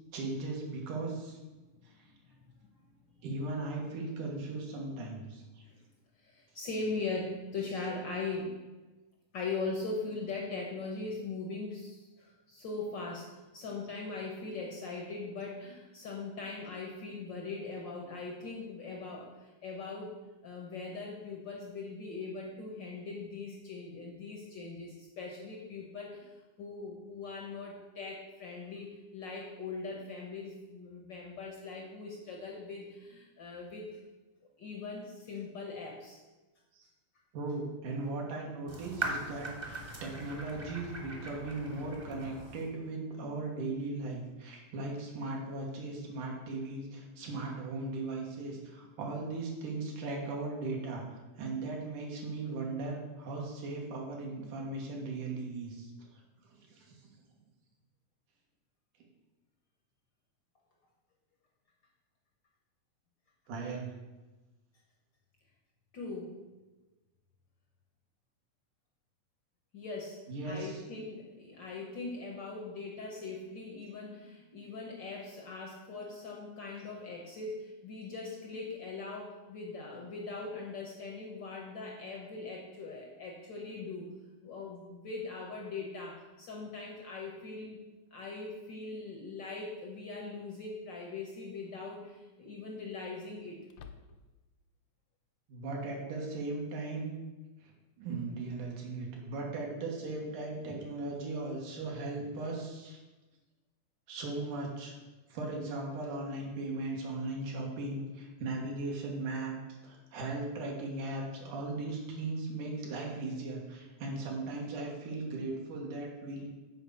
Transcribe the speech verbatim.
changes because even I feel confused sometimes. Same here, Tushar. I I also feel that technology is moving s- so fast. Sometimes I feel excited, but sometimes I feel worried about. I think about about uh, whether pupils will be able to handle these change uh, these changes, especially people who who are not tech friendly, like older families m- members, like who struggle with uh, with even simple apps. True. And what I notice is that technology is becoming more connected with our daily life, like smartwatches, smart T Vs, smart home devices. All these things track our data, and that makes me wonder how safe our information really is. I True. Yes, I Yes, think I think about data safely. Even even apps ask for some kind of access. We just click allow without without understanding what the app will actu- actually do uh, with our data. Sometimes I feel I feel like we are losing privacy without even realizing it. but at the same time, mm, realizing it. But at the same time, technology also help us so much. For example, online payments, online shopping, navigation map, health tracking apps, all these things makes life easier. And sometimes I feel grateful that we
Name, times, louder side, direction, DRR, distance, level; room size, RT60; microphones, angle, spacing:
voice 1, 0.1-1.4 1.9-2.0 3.2-5.4 36.7-36.9 37.3-56.1 56.4-56.9 63.5-63.9 70.3-70.8 95.5-97.1 97.6-97.7 98.0-103.0 104.1-104.9 105.3-109.6 109.8-116.5, right 2 dB, 90° right, -1 dB, 3.0 m, -38 dB
voice 2, 6.2-8.5 9.3-20.1 20.4-26.3 26.6-34.0 34.6-36.2 65.9-66.4 69.7-84.1 84.4-87.8 88.1-93.6, left 3 dB, 70° left, 0 dB, 1.0 m, -40 dB
sound 1, 38.7-42.7, right 2 dB, 30° right, 0.8 m, -40 dB
sound 2, 89.1-89.2 91.0-91.4 91.7-91.8 93.6-94.5, left 6 dB, 85° left, 2.1 m, -53 dB
7.8 x 4.6 x 6.9 m, 1.2 s
omnidirectional pair, 3.5 m